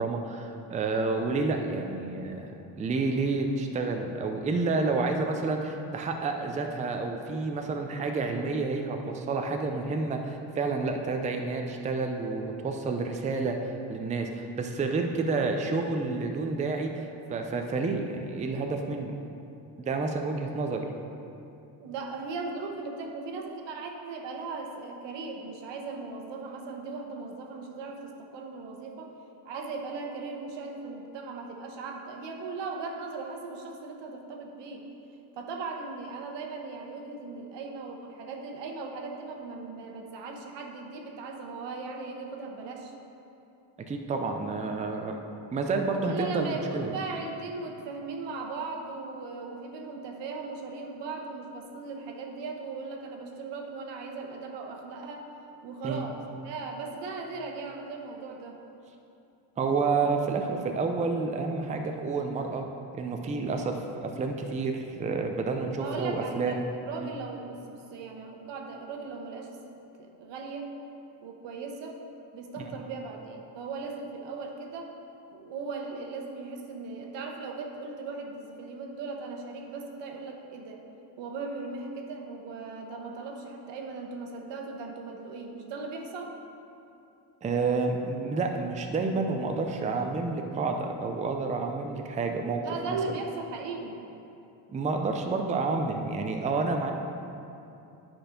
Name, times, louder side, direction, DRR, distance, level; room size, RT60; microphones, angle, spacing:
voice 1, 0.0-19.1 19.8-20.9 43.9-45.1 45.5-46.9 55.8-56.0 59.6-62.7 62.9-66.6 67.0-67.1 87.4-92.6 92.9-93.0 94.7-96.9, right 3 dB, 20° right, 4 dB, 0.4 m, -29 dB
voice 2, 21.8-29.1 29.4-34.9 35.4-42.9 46.0-55.3 55.6-58.6 65.8-69.7 70.0-70.7 71.2-72.0 72.3-74.9 75.3-80.8 81.2-86.4 92.6-94.0, right 4 dB, 85° right, 2 dB, 1.1 m, -38 dB
10.0 x 4.4 x 5.1 m, 2.7 s
cardioid pair, 155°, 42 cm